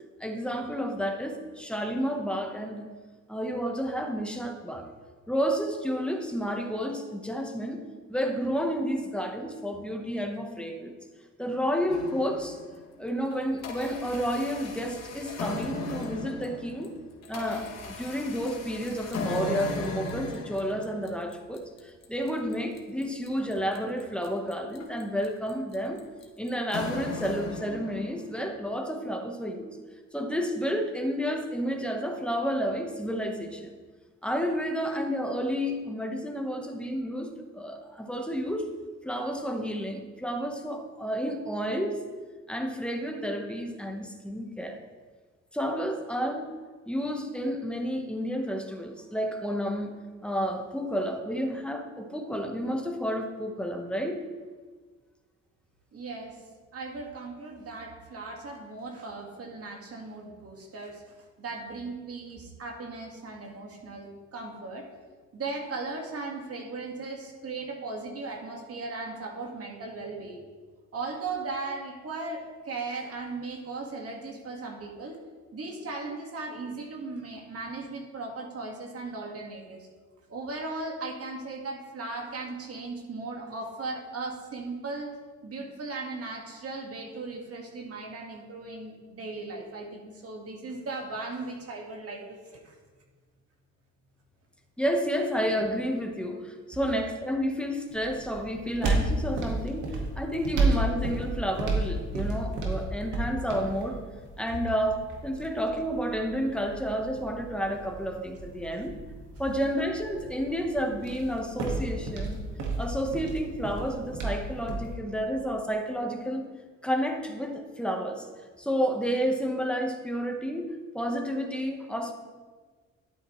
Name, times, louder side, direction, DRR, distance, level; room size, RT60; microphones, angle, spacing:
voice 1, 0.2-2.9 3.3-4.9 5.3-7.8 8.1-10.9 11.4-12.6 13.0-16.9 17.3-26.0 26.4-29.8 30.1-33.7 34.2-38.7 39.0-42.0 42.5-44.8 45.5-46.5 46.8-50.0 50.2-54.2 94.8-104.0 104.4-108.9 109.4-112.4 112.8-116.4 116.8-118.3 118.6-120.7 120.9-122.1, equal, 5° left, 3 dB, 1.2 m, -30 dB
sound 1, 11.9-12.8 13.3-28.4, left 2 dB, 60° left, 1.5 m, -38 dB
voice 2, 55.9-56.4 56.7-64.9 65.3-70.4 70.9-75.2 75.5-79.9 80.3-85.1 85.4-92.8, right 3 dB, 50° right, 1 dB, 1.9 m, -37 dB
sound 2, 97.9-114.9, right 2 dB, 85° right, 1.9 m, -33 dB
11.0 x 8.8 x 3.2 m, 1.4 s
cardioid pair, 90°, 30 cm